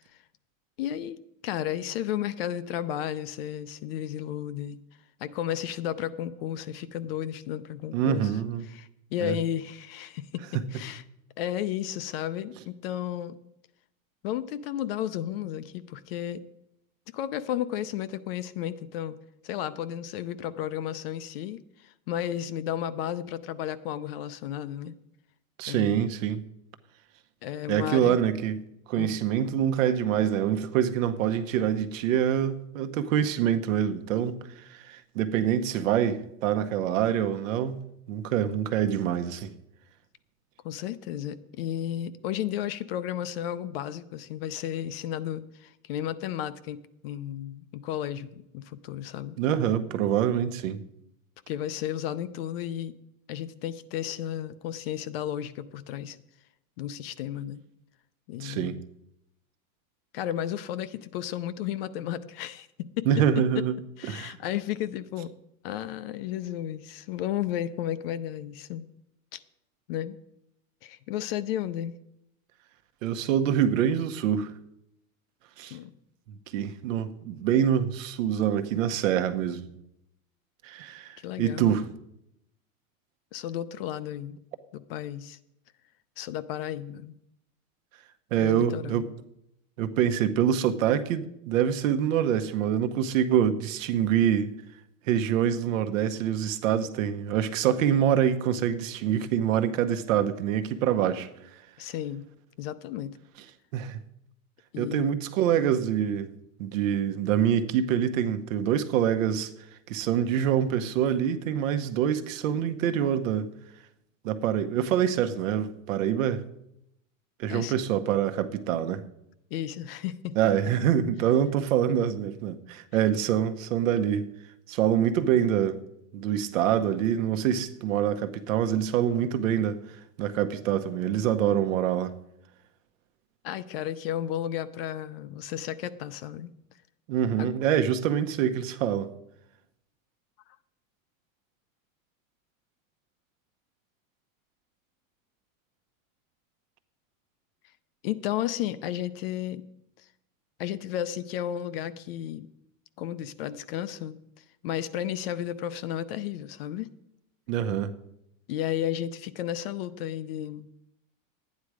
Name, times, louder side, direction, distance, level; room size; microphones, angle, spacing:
voice 1, 0.8-4.8 5.2-8.3 8.7-10.4 10.7-11.0 11.4-13.4 14.2-16.4 17.1-19.2 19.4-24.9 25.7-26.1 27.4-28.2 29.0-29.2 40.6-46.8 47.0-49.4 51.5-52.9 53.3-56.2 56.8-57.6 58.3-58.8 60.1-63.1 64.0-65.3 65.6-68.9 69.3-69.4 69.9-70.2 70.8-71.9 75.7-75.9 81.2-81.8 83.3-84.4 84.7-85.4 86.2-87.1 88.4-89.1 101.8-102.3 102.6-103.2 104.7-105.2 117.5-117.7 119.5-120.4 133.4-136.5 137.4-137.5 148.0-149.6 150.6-152.5 153.0-154.2 154.6-156.9 158.5-160.7, left 11 dB, 45° left, 0.5 m, -33 dB
voice 2, 7.9-8.7 9.2-9.4 10.5-10.6 25.6-26.4 27.7-28.6 28.9-34.4 34.7-37.8 38.1-39.5 49.4-50.8 58.4-58.8 63.1-63.8 64.1-64.3 73.0-74.5 75.6-75.8 76.5-79.7 80.6-81.9 88.3-89.1 89.8-94.5 95.1-101.3 103.7-104.0 104.8-106.3 106.6-109.5 109.9-113.5 114.2-116.4 117.4-119.0 120.3-124.3 124.7-125.8 126.1-129.8 130.2-132.1 137.1-139.1 157.5-157.9, right 9 dB, 70° right, 1.1 m, -25 dB
11.5 x 9.5 x 4.8 m
supercardioid pair, 170°, 41 cm